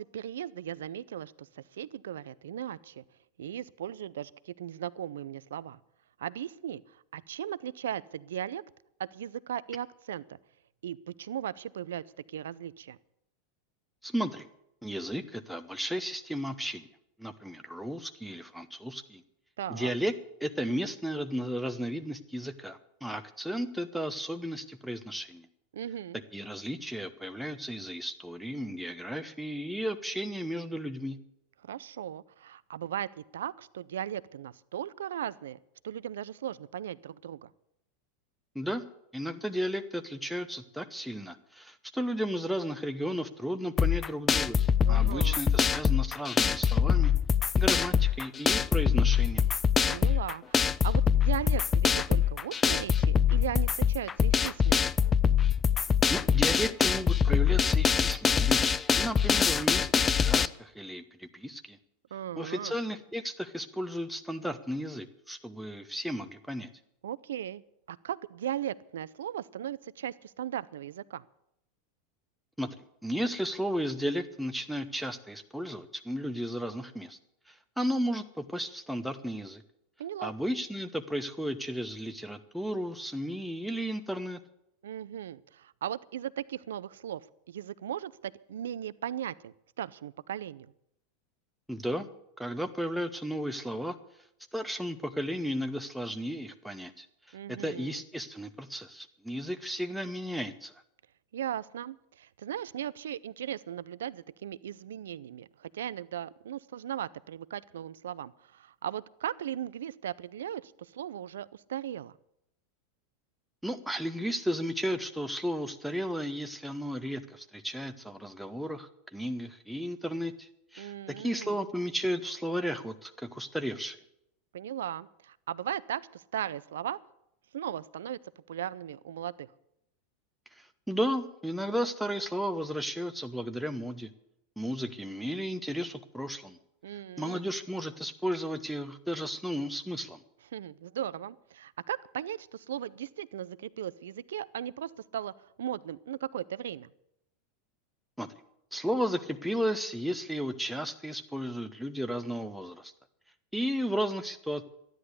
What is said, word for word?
переезда я заметила, что соседи говорят иначе и используют даже какие-то незнакомые мне слова. Объясни, а чем отличается диалект от языка и акцента? И почему вообще появляются такие различия? Смотри, язык– это большая система общения. Например, русский или французский. Так, Диалект– это местная разно- разновидность языка, а акцент– это особенности произношения. мгм. Такие различия появляются из-за истории, географии и общения между людьми. Хорошо. А бывает ли так, что диалекты настолько разные, что людям даже сложно понять друг друга? Да, иногда диалекты отличаются так сильно, что людям из разных регионов трудно понять друг друга. А Ага, обычно это связано с разными словами, грамматикой и произношением. поняла. А вот диалекты видны только в устной речи или они встречаются и в письменной? Ну, диалекты могут проявляться и в письменном виде. Например, в местных сказках или переписке. В Ага, официальных текстах используют стандартный язык, чтобы все могли понять. окей. А как диалектное слово становится частью стандартного языка? Смотри, если слово из диалекта начинают часто использовать люди из разных мест, оно может попасть в стандартный язык. Поняла. Обычно это происходит через литературу, СМИ или интернет. Мгм. А вот из-за таких новых слов язык может стать менее понятен старшему поколению. Да, когда появляются новые слова, старшему поколению иногда сложнее их понять. Это Мгм. естественный процесс. Язык всегда меняется. Ясно. Ты знаешь, мне вообще интересно наблюдать за такими изменениями, хотя иногда, ну, сложновато привыкать к новым словам. А вот как лингвисты определяют, что слово уже устарело? Ну, лингвисты замечают, что слово устарело, если оно редко встречается в разговорах, книгах и интернете. Такие М, слова помечают в словарях, вот как устаревшие. поняла. А бывает так, что старые слова снова становятся популярными у молодых. Да, иногда старые слова возвращаются благодаря моде, музыке или интересу к прошлому. М, Молодежь может использовать их даже с новым смыслом. Здорово. А как понять, что слово действительно закрепилось в языке, а не просто стало модным на какое-то время? Смотри, слово закрепилось, если его часто используют люди разного возраста и в разных ситуациях.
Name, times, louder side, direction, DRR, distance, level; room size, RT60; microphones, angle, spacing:
voice 1, 0.0-3.0 3.4-5.8 6.2-8.6 9.0-10.4 10.8-13.0 19.6-19.9 25.7-26.2 31.6-33.1 33.3-35.6 35.8-37.5 44.9-45.4 49.9-54.9 62.1-62.7 67.0-67.6 67.9-71.2 80.0-80.3 84.8-87.2 87.5-90.7 97.3-98.0 101.3-112.2 120.8-121.6 124.5-127.0 127.5-128.2 128.5-129.5 136.8-137.4 140.5-145.3 145.6-146.9, right 10 dB, 80° right, 20 dB, 0.5 m, -37 dB
voice 2, 14.0-14.5 14.8-16.9 17.2-19.2 19.7-20.1 20.4-25.5 26.3-31.2 38.5-38.8 39.1-44.6 44.9-47.1 47.6-49.5 56.1-61.8 62.4-66.7 72.6-77.2 77.5-79.6 80.2-84.4 91.7-92.1 92.4-94.0 94.5-97.1 97.5-100.7 113.6-124.0 130.6-134.1 134.6-136.6 137.2-140.2 148.2-148.3 148.7-152.9 153.5-154.6, equal, ahead, 6 dB, 1.0 m, -34 dB
sound 1, 43.8-60.5, left 7 dB, 25° left, 0.5 m, -24 dB
13.0 x 10.5 x 8.2 m, 0.80 s
hypercardioid pair, 95°, 0 cm